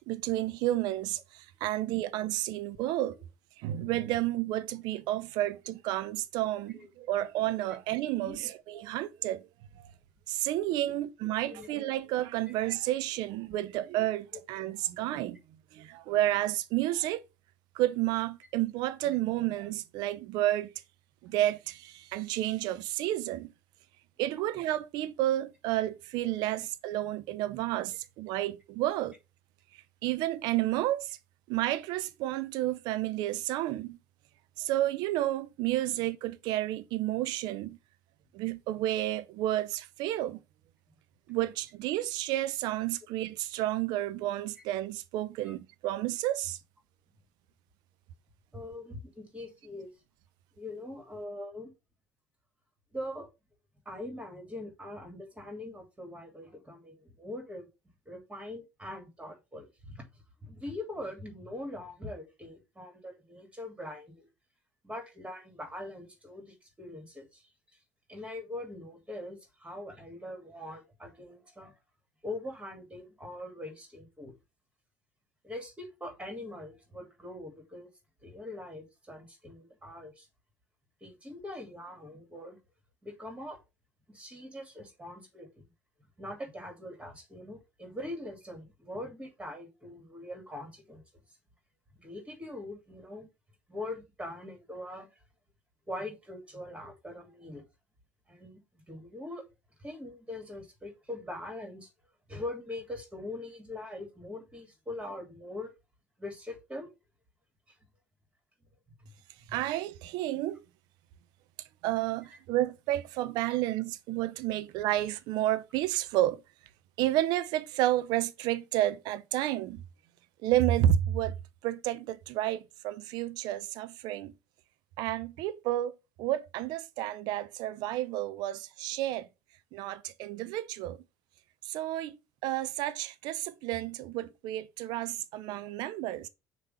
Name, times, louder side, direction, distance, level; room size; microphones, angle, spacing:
voice 1, 0.0-3.2 3.6-9.5 9.8-9.9 10.3-15.4 15.7-17.2 17.7-20.7 21.2-23.5 24.2-29.1 30.0-31.2 31.5-34.0 34.6-37.8 38.3-40.4 41.3-46.6 109.5-110.6 111.8-116.4 117.0-119.8 120.4-121.3 121.6-124.3 125.0-129.3 129.7-131.0 131.6-132.2 132.4-136.3, right 14 dB, 60° right, 0.6 m, -31 dB
voice 2, 48.5-49.9 50.6-51.7 52.9-53.3 53.8-57.7 58.0-60.0 60.4-64.3 64.8-67.4 68.1-71.7 72.2-74.3 75.4-77.9 78.2-80.3 81.0-82.6 83.0-83.6 84.1-85.6 86.2-91.0 92.0-93.3 93.7-95.1 95.9-97.6 98.3-98.6 98.9-99.4 99.8-101.9 102.3-105.7 106.2-106.9 109.0-109.1, left 1 dB, 15° right, 3.0 m, -42 dB
6.6 x 3.1 x 5.5 m
figure-of-eight pair, 60°, 8 cm